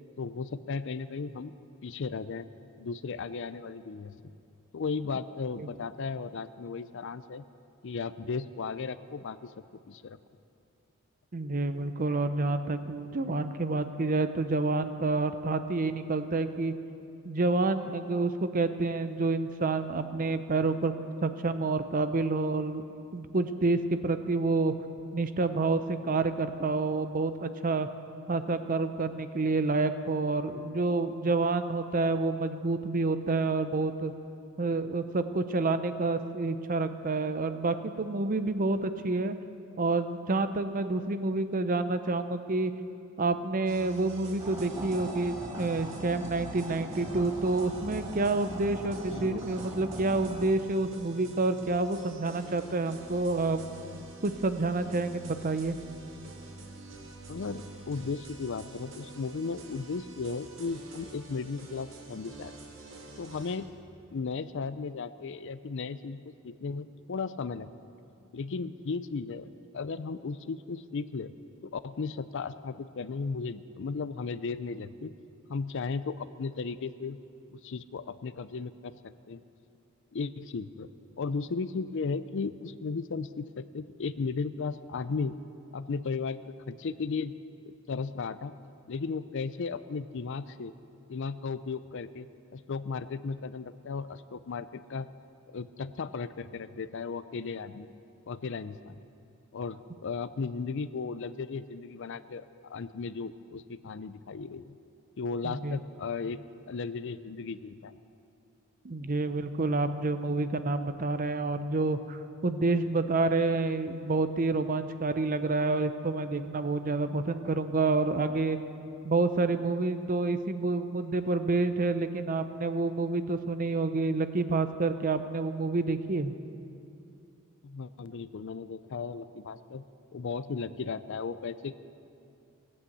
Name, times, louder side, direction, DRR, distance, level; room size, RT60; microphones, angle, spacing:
voice 1, 0.2-1.5 1.8-2.5 2.8-4.1 4.7-7.4 7.8-9.5 9.9-10.2 49.1-49.4 57.3-62.5 63.2-63.7 64.1-67.7 68.3-71.3 71.6-75.1 75.5-77.2 77.5-79.4 80.1-80.9 81.2-85.4 85.7-87.3 87.7-88.5 88.9-90.7 91.1-92.3 92.5-95.1 95.5-97.9 98.3-99.0 99.5-104.8 105.2-106.4 106.7-107.9 127.6-129.8 130.1-131.7, left 4 dB, 60° left, 14 dB, 0.5 m, -35 dB
voice 2, 11.3-16.7 17.2-20.9 21.2-22.8 23.1-24.7 25.1-27.9 28.3-34.1 34.6-39.4 39.8-42.7 43.2-53.6 54.2-55.8 105.4-105.8 108.8-118.6 119.0-126.3, right 3 dB, 40° right, 10 dB, 0.6 m, -28 dB
sound 1, 43.7-63.6, right 2 dB, 60° right, 2.0 m, -48 dB
sound 2, 44.4-50.5, right 1 dB, 20° right, 1.3 m, -40 dB
18.0 x 8.7 x 7.9 m, 2.6 s
head